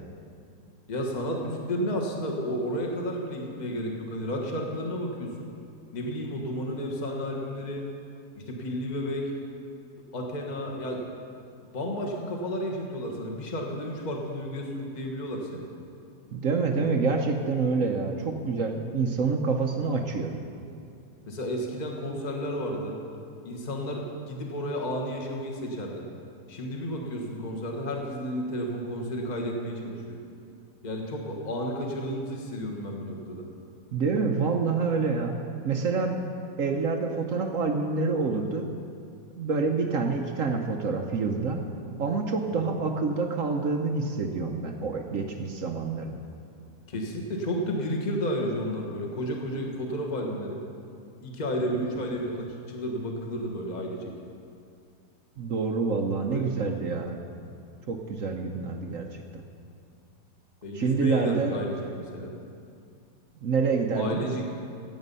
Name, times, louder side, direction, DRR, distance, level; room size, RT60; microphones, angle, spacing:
voice 1, 0.9-5.5 5.9-7.9 8.3-9.3 10.1-11.0 11.7-15.7 21.3-23.0 23.4-26.0 26.5-30.2 30.8-33.5 42.5-42.6 46.9-50.6 51.2-54.1 56.3-56.4 60.6-62.3 63.9-64.4, equal, 25° left, 0 dB, 1.4 m, -32 dB
voice 2, 16.3-20.4 33.9-35.4 35.6-36.2 36.6-38.7 39.4-41.6 42.0-46.2 55.4-57.2 57.9-59.1 59.3-59.4 60.7-61.6 63.4-64.2, right 4 dB, 60° right, 4 dB, 1.0 m, -27 dB
16.0 x 8.2 x 5.5 m, 2.4 s
omnidirectional pair, 2.0 m